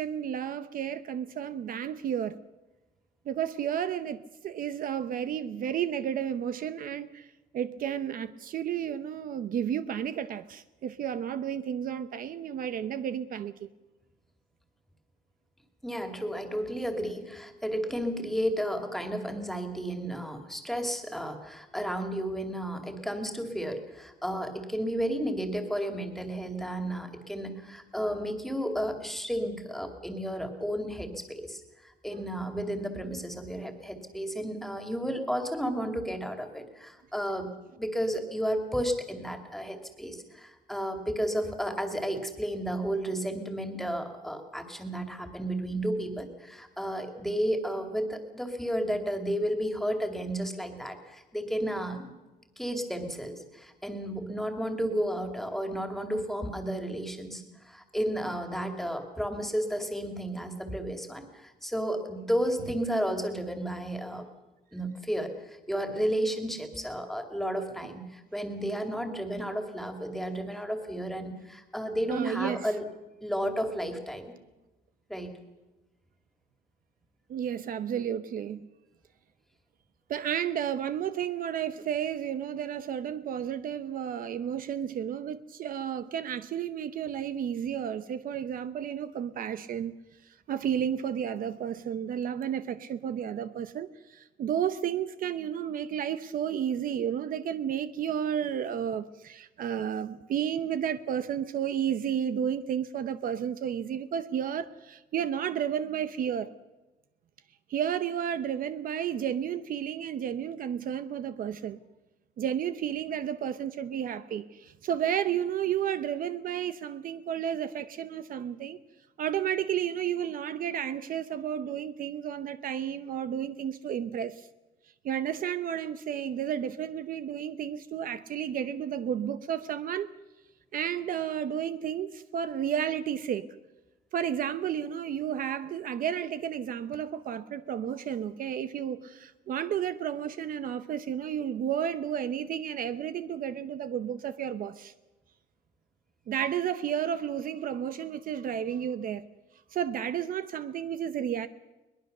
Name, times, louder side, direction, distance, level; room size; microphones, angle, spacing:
voice 1, 0.0-2.4 3.3-13.7 67.8-67.9 72.1-72.7 77.3-78.7 80.1-90.0 90.2-106.5 107.7-111.8 112.4-118.8 119.2-124.5 125.0-130.1 130.7-133.6 134.1-144.9 146.3-149.2 149.7-151.5, right 9 dB, 55° right, 0.8 m, -32 dB
voice 2, 15.8-52.1 52.6-64.2 64.7-72.8 73.2-74.3 75.1-75.3, equal, ahead, 2.5 m, -32 dB
22.0 x 21.0 x 6.7 m
cardioid pair, 165°, 17 cm